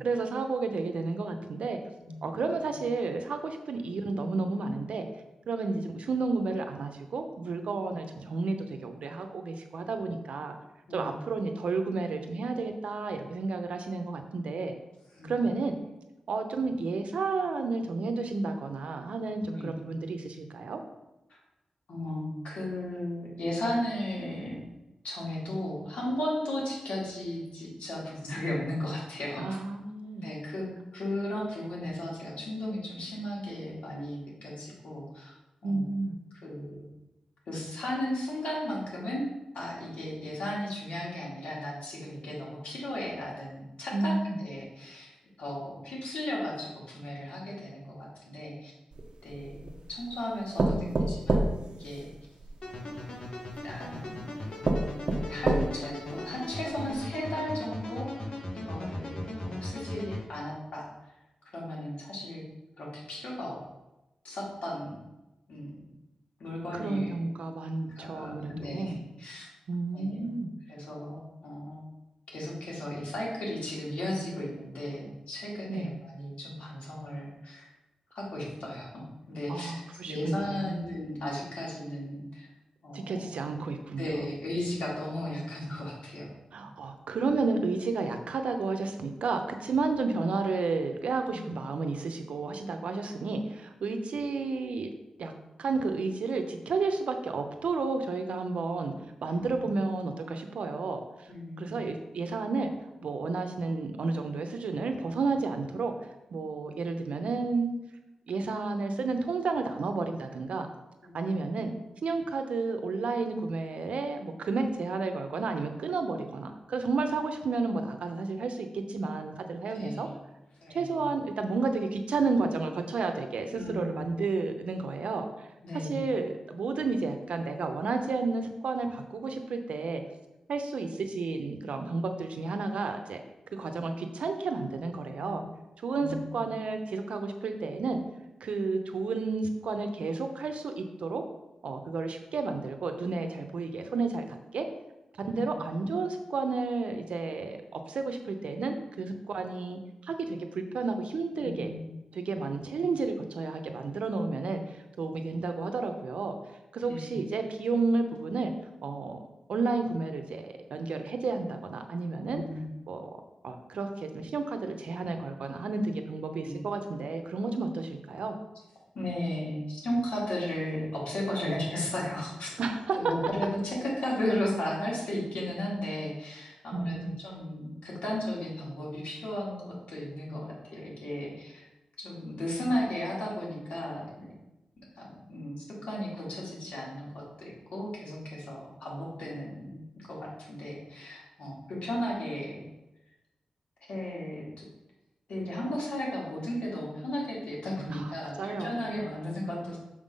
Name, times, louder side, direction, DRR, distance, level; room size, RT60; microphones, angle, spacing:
voice 1, 0.0-1.8 2.2-5.1 5.5-10.5 10.9-14.7 15.2-15.8 16.3-20.8 29.4-30.3 35.6-36.2 43.9-44.4 50.6-51.1 66.7-69.0 69.7-70.6 75.7-75.9 79.5-80.8 82.9-84.1 86.5-94.9 95.2-95.3 95.6-98.9 99.2-101.3 101.6-102.7 103.0-105.9 106.3-107.7 108.3-110.7 111.1-111.7 112.0-120.1 120.7-125.5 125.9-130.0 130.5-133.2 133.5-135.4 135.8-138.0 138.4-141.2 141.6-144.7 145.2-151.7 152.1-156.4 156.7-158.5 158.8-159.2 159.5-162.4 162.9-163.1 163.4-168.3 172.6-173.1 176.7-177.1 197.9-198.1 198.4-199.0, right 3 dB, 85° right, 6 dB, 0.7 m, -31 dB
voice 2, 10.9-11.2 15.1-15.4 19.5-19.7 21.3-21.4 21.9-24.7 25.0-29.6 30.2-35.3 35.6-35.9 36.4-36.8 37.5-39.2 39.5-48.7 49.2-50.7 51.1-51.5 51.8-52.1 53.6-54.7 55.3-58.1 58.6-60.9 61.5-62.4 62.8-63.6 64.2-64.9 65.5-65.8 66.4-67.1 68.0-69.5 69.9-70.4 70.7-71.9 72.3-77.7 78.1-82.5 82.8-83.2 84.0-86.7 91.3-91.6 99.3-99.7 101.3-101.9 111.0-111.3 119.7-120.1 120.6-121.1 123.5-124.1 125.6-126.0 135.1-135.3 135.9-136.4 145.3-145.4 151.4-151.8 152.7-152.8 156.8-157.2 162.2-162.7 166.4-166.6 168.9-172.6 172.9-181.7 182.0-184.2 184.8-192.6 193.9-194.6 195.3-199.8, left 1 dB, 85° left, -4 dB, 2.2 m, -35 dB
sound 1, 48.9-49.8 50.6-52.5 53.5-53.6 54.2-54.3 54.6-56.0 56.5-56.6 56.9-57.0, right 2 dB, 50° right, 0.8 m, -28 dB
sound 2, 52.6-60.2, left 1 dB, 55° left, 1.5 m, -38 dB
6.7 x 3.7 x 5.3 m, 0.98 s
cardioid pair, 75°, 2 cm